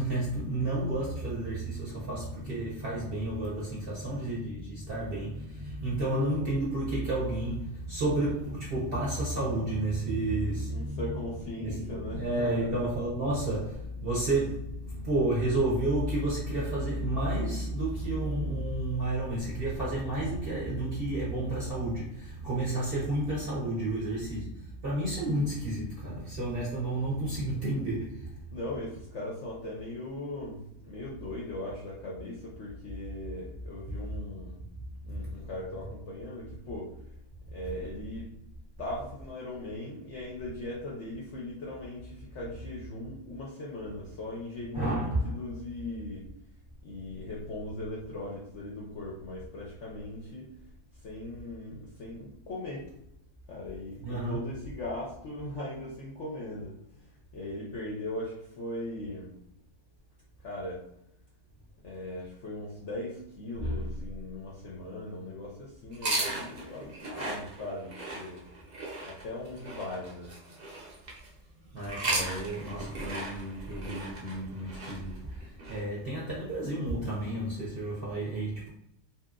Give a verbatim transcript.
Não gosto de fazer exercício, eu só faço porque faz bem, eu gosto da sensação de, de, de estar bem. Então eu não entendo por que, que alguém sobre, tipo, passa saúde nesses... Circle física, né? É, então eu falo, nossa, você pô, resolveu o que você queria fazer mais do que um, um Ironman, você queria fazer mais do que, do que é bom pra saúde, começar a ser ruim pra saúde o exercício. Pra mim isso é muito esquisito, cara, pra ser honesto, eu não, não consigo entender. Não, esses caras são até meio, meio doidos, eu acho, da cabeça, porque eu vi um, um, um cara que eu tava acompanhando que, pô, é, ele tava fazendo Ironman e ainda a dieta dele foi literalmente ficar de jejum uma semana, só ingerindo líquidos e, e repondo os eletrólitos ali do corpo, mas praticamente sem, sem comer, cara, e com uhum. todo esse gasto ainda sem comer, né? E aí ele perdeu, acho que foi, cara, é, acho que foi uns dez quilos em uma semana, um negócio assim, até um vários, né? Ai, cara, eu, nossa, eu, eu, eu, eu, é, tem até no Brasil um Ultraman, não sei se você ouviu falar, aí, tipo,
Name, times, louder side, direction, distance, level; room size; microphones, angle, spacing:
voice 1, 0.0-11.2 11.6-28.4 35.0-35.5 44.7-45.3 54.0-54.5 63.6-63.8 71.7-78.7, right 1 dB, 55° right, 0.7 m, -31 dB
voice 2, 10.6-12.8 27.5-27.6 28.5-34.6 35.0-37.0 37.5-38.3 38.8-46.3 46.8-50.6 50.9-52.9 53.5-59.3 60.4-60.8 61.8-68.5 69.0-70.3, left 1 dB, 65° left, 0.7 m, -39 dB
sound 1, 65.9-71.3 71.8-75.8, right 2 dB, 85° right, 0.3 m, -36 dB
2.8 x 2.7 x 2.4 m
omnidirectional pair, 1.8 m